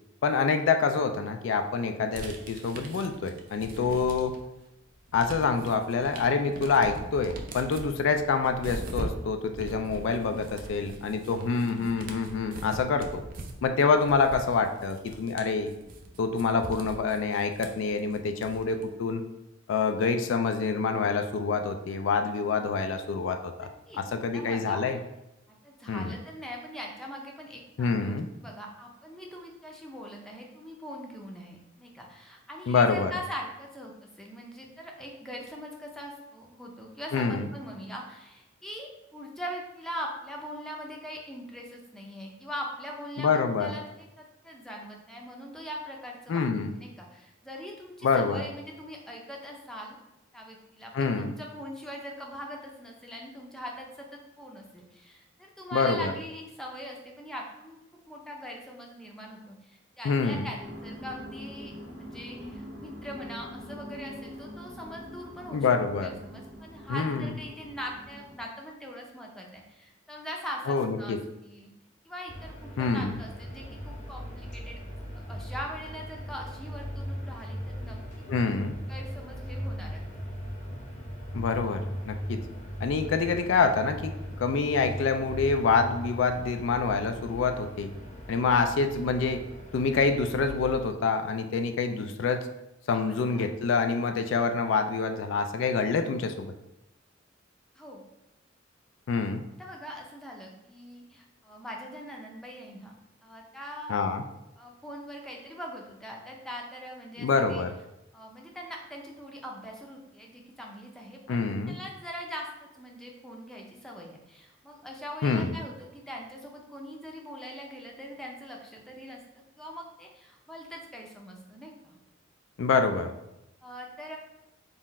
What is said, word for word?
पण अनेकदा कसं होतं ना, की आपण एखाद्या व्यक्तीसोबत बोलतोय आणि तो असं सांगतो आपल्याला, "अरे, मी तुला ऐकतोय." पण तो दुसऱ्याच कामात व्यस्त असतो. तो त्याचा मोबाईल बघत असेल आणि तो हं, हं, हं, हं, असं करतो. मग तेव्हा तुम्हाला कसं वाटतं, की तुम्ही अरे, तो तुम्हाला पूर्णपणे ऐकत नाही आणि मग त्याच्यामुळे कुठून अ, गैरसमज निर्माण व्हायला सुरुवात होते, वादविवाद व्हायला सुरुवात होतात. हे असं कधी एकदम काही बघा, झालंय? आता झालं हं. तर नाही, पण याच्यामागे पण एक कारण आहे. हं. बघा, आपण मी तुमच्याशी बोलत आहे, तुम्ही फोन घेऊन आहे, नाही का? आणि हे जर का बरोबर. सारखंच होत असेल, म्हणजे तर एक गैरसमज कसा असतो होतो किंवा समज हं. पण म्हणूया, की पुढच्या व्यक्तीला आपल्या बोलण्यामध्ये काही इंटरेस्टच नाहीये किंवा आपल्या बोलण्यामध्ये त्याला बरोबर. काही तथ्यच जाणवत नाही, म्हणून तो या प्रकारचं वागतोय, नाही हं. का? जरी तुमची बरोबर. सवय म्हणजे तुम्ही ऐकत असाल त्या व्यक्तीला, पण तुमचा हं. फोनशिवाय जर का भागतच नसेल आणि तुमच्या हातात सतत फोन असेल, तर तुम्हाला बरोबर. लागलेली एक सवय असते, पण यातून खूप मोठा गैरसमज निर्माण होतो. त्यातल्या त्यात हं. जर का अगदी म्हणजे मित्र म्हणा, असं वगैरे असेल, तर तो समज दूर पण होऊ शकतो बरोबर. गैरसमज. पण हाच जर का हं. इथे नातं नातं पण तेवढंच महत्त्वाचं आहे. समजा हो, सासर-सुना नक्कीच. असतील किंवा इतर कुठलं नातं हं. असेल, जे की खूप कॉम्प्लिकेटेड असतं. अशा वेळेला जर का अशी वर्तणूक राहिली, तर नक्कीच हं. गैरसमज हे होणारच. बरोबर, नक्कीच. आणि कधी-कधी काय होतं ना, की कमी ऐकल्यामुळे वाद-विवाद निर्माण व्हायला सुरुवात होते आणि मग असेच म्हणजे तुम्ही काही दुसरंच बोलत होता आणि त्याने काही दुसरंच समजून बरोबर. घेतलं आणि मग त्याच्यावरनं वादविवाद झाला. असं काही घडलंय तुमच्यासोबत? हो. हं. आता बघा असं झालं, की अ, माझ्या ज्या नणंदबाई आहे ना, अ, त्या हां. अ, फोनवर काहीतरी बघत होत्या. तर त्या तर म्हणजे असं काही बरोबर. अ, म्हणजे त्यांना त्यांची थोडी अभ्यासू वृत्ती आहे, जी की चांगलीच आहे. पण हं. त्याला जरा जास्तच म्हणजे फोन घ्यायची सवय आहे. मग अशा वेळेला काय हं. होतं, की त्यांच्यासोबत कोणी जरी बोलायला गेलं, तरी त्यांचं लक्ष तरी नसतं किंवा मग ते भलतंच काही समजतं, नाही का? बरोबर. अ, तर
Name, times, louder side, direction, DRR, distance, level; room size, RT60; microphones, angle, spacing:
voice 1, 0.2-4.4 5.1-13.2 13.6-15.7 16.2-19.2 19.7-23.7 24.0-25.0 25.9-26.1 27.8-28.3 32.7-33.1 37.1-37.5 43.2-43.7 46.3-46.7 48.0-48.4 50.9-51.3 55.7-56.1 60.0-60.5 65.5-66.2 66.9-67.3 70.7-71.2 72.8-73.2 78.3-78.8 81.3-82.4 82.8-84.1 84.4-87.9 88.3-89.4 89.7-92.5 92.9-96.5 99.1-99.4 103.9-104.2 107.2-107.7 111.3-111.8 115.2-115.6 122.6-123.1, left 4 dB, 75° left, 7 dB, 0.3 m, -26 dB
sound 1, 2.1-4.6 4.9-18.8, right 1 dB, 45° right, 0.5 m, -41 dB
voice 2, 3.7-4.1 23.6-24.0 24.3-25.0 25.6-33.9 34.2-46.4 46.7-50.0 50.3-57.8 58.1-65.7 66.0-71.2 71.4-71.7 72.0-74.8 75.3-78.0 78.9-80.0 91.9-92.1 92.9-93.5 97.7-98.0 99.6-102.9 103.2-104.0 104.6-107.6 108.1-122.0 123.6-124.2, equal, 5° left, -1 dB, 0.5 m, -42 dB
sound 2, 60.6-68.4, equal, 70° right, 1.4 m, -44 dB
sound 3, 72.3-90.7, equal, 40° left, 0.7 m, -39 dB
3.9 x 2.4 x 4.1 m, 0.90 s
head